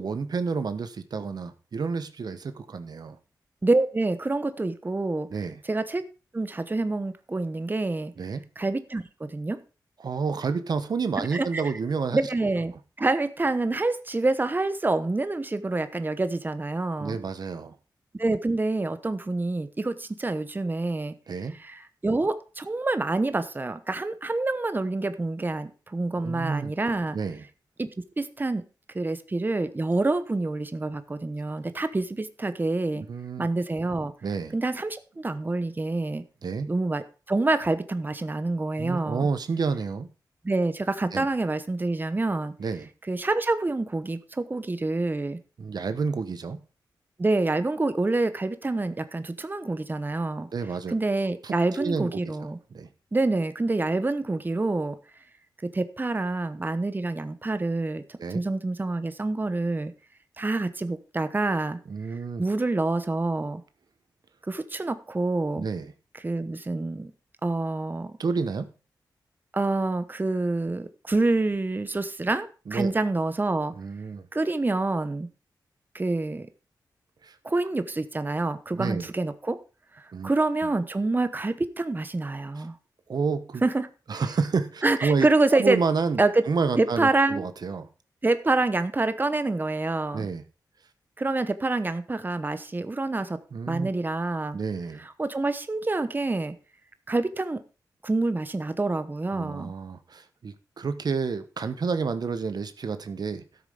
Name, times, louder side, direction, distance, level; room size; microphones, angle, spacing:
voice 1, 0.0-3.2 5.3-5.6 8.2-8.4 10.0-12.2 17.0-17.8 21.3-21.5 26.2-26.7 27.1-27.4 32.9-33.5 34.2-34.6 36.4-36.7 38.8-40.1 41.1-41.3 42.6-42.9 45.6-46.6 50.5-50.9 51.4-51.5 51.8-52.1 52.7-52.9 58.2-58.4 61.9-62.4 65.6-65.9 68.2-68.7 72.7-72.9 73.8-74.3 77.2-77.4 78.7-79.1 80.1-80.3 82.6-82.7 83.1-83.6 84.1-85.3 85.5-86.2 86.5-87.9 90.1-90.4 93.5-93.9 94.5-95.0 99.3-103.4, right 5 dB, 65° right, 1.0 m, -29 dB
voice 2, 3.6-5.3 5.6-6.0 6.3-8.1 8.6-9.6 11.2-11.7 12.1-12.7 13.0-17.2 18.1-21.1 21.6-27.2 27.8-27.9 28.2-28.6 28.9-33.0 33.4-34.1 34.5-36.2 36.7-39.3 40.4-42.5 43.1-45.4 47.2-50.5 50.9-52.6 53.1-55.0 55.6-58.0 58.3-59.9 60.4-61.8 62.4-63.6 64.5-65.6 66.1-67.1 67.4-68.2 69.5-73.7 74.3-75.3 75.9-76.5 77.4-79.6 79.9-82.8 83.6-83.9 84.8-85.8 86.2-86.4 86.8-87.5 88.2-90.3 91.2-93.4 93.7-94.6 95.2-96.5 97.1-97.6 98.0-99.7, right 2 dB, 25° right, 0.9 m, -27 dB
12.5 x 6.7 x 5.0 m
cardioid pair, 75°, 8 cm